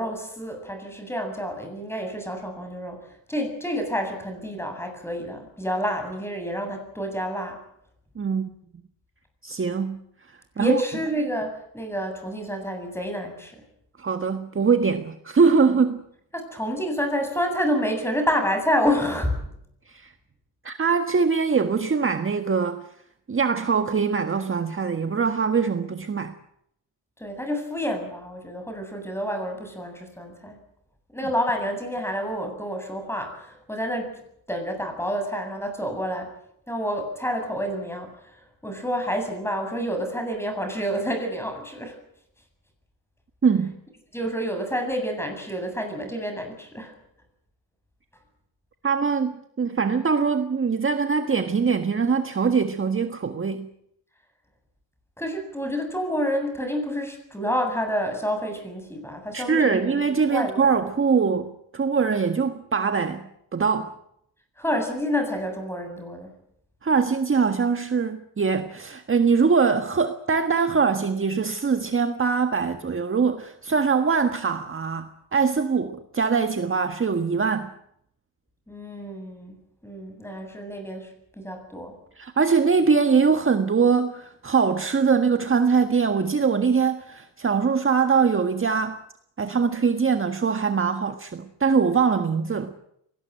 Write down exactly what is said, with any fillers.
肉丝，它只是这样叫的，应该也是小炒黄牛肉。这这个菜是很地道，还可以的，比较辣，你可以也让它多加辣。嗯，行。别吃这个那个重庆酸菜鱼，贼难吃。好的，不会点的。那重庆酸菜酸菜都没，全是大白菜。我他这边也不去买那个亚超可以买到酸菜的，也不知道他为什么不去买。对，他就敷衍吧，我觉得，或者说觉得外国人不喜欢吃酸菜。那个老板娘今天还来问我跟我说话，我在那等着打包的菜，然后她走过来，那我菜的口味怎么样？我说还行吧，我说有的菜那边好吃，有的菜这边好吃。嗯，就是说有的菜那边难吃，有的菜你们这边难吃。他们反正到时候你再跟他点评点评，让他调节调节口味。可是我觉得中国人肯定不是主要他的消费群体吧？他消费是因为这边图尔库中国人也就八百不到。赫尔辛基那才叫中国人多呢。赫尔辛基好像是也，呃，你如果赫单单赫尔辛基是四千八百左右，如果算上万塔、艾斯普加在一起的话，是有一万。嗯嗯，那还是那边比较多，而且那边也有很多好吃的那个川菜店。我记得我那天小红书刷到有一家，哎，他们推荐的说还蛮好吃的，但是我忘了名字了。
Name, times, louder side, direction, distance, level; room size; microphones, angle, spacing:
voice 1, 0.0-7.6 10.6-13.6 15.6-15.8 16.3-19.4 27.2-30.6 31.1-34.2 34.5-36.3 36.7-42.0 44.1-46.9 55.2-60.7 64.6-66.3 78.7-82.0, equal, 5° left, 7.8 m, -29 dB
voice 2, 8.1-8.5 9.4-10.0 10.6-10.8 14.0-16.0 19.9-20.1 20.6-22.8 23.3-26.3 43.4-43.7 48.8-53.7 59.3-63.2 63.5-63.9 66.8-77.7 82.2-89.0 89.4-92.7, right 5 dB, 30° right, 1.7 m, -22 dB
24.0 x 19.5 x 7.8 m
cardioid pair, 100°, 45 cm